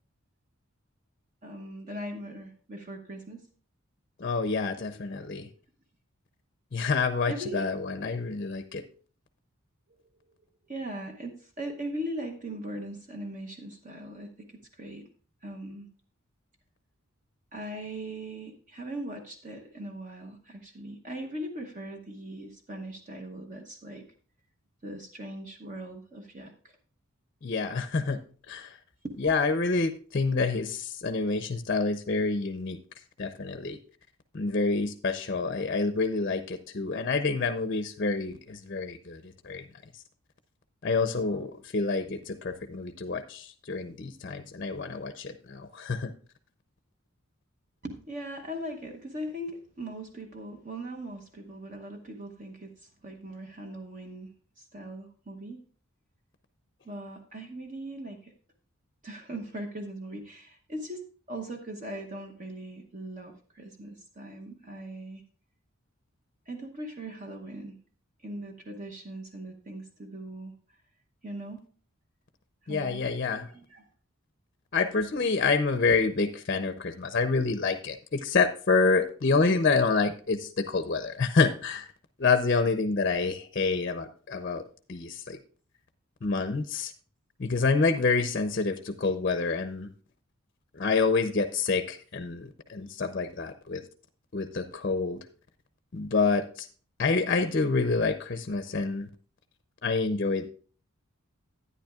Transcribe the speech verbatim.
Um, The Nightmare Before Christmas. Oh yeah, definitely. Yeah, I've I watched that really, one. I really like it. yeah, it's I, I really like Tim Burton's animation style. I think it's great. Um, I haven't watched it in a while, actually. I really prefer the Spanish title that's like The Strange World of Jack. Yeah. Yeah, I really think that his animation style is very unique, definitely. And very special. I, I really like it too. And I think that movie is very is very good. It's very nice. I also feel like it's a perfect movie to watch during these times and I wanna watch it now. Yeah, I like it because I think most people, well, not most people, but a lot of people think it's like more Halloween style movie. But I really like it for a Christmas movie. It's just also because I don't really love Christmas time. I I do prefer Halloween in the traditions and the things to do, you know. Yeah, yeah, Um, yeah. I personally, I'm a very big fan of Christmas. I really like it, except for the only thing that I don't like is the cold weather. That's the only thing that I hate about about these like months because I'm like very sensitive to cold weather and I always get sick and and stuff like that with with the cold. But I I do really like Christmas and I enjoy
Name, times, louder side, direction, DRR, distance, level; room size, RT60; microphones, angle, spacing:
voice 1, 1.4-3.5 4.8-5.2 7.2-7.7 10.7-15.1 15.4-15.9 17.5-24.1 24.8-26.8 29.0-29.2 47.8-54.3 54.6-55.6 56.8-58.3 59.0-61.0 61.3-65.2 66.5-67.8 68.2-70.5 71.2-71.6 72.6-73.8 74.8-75.1 75.8-75.9, right 1 dB, 35° right, 4 dB, 0.9 m, -40 dB
voice 2, 4.2-5.5 6.7-8.8 27.4-28.2 28.5-28.8 29.2-32.8 33.2-33.8 34.3-39.6 40.8-46.1 72.7-73.5 74.7-81.9 82.2-84.6 84.9-85.4 86.2-86.9 87.4-89.9 90.8-93.8 94.3-95.2 95.9-96.7 97.0-99.1 99.8-100.5, left 4 dB, 45° left, 9 dB, 0.6 m, -27 dB
11.5 x 9.7 x 2.3 m, 0.41 s
head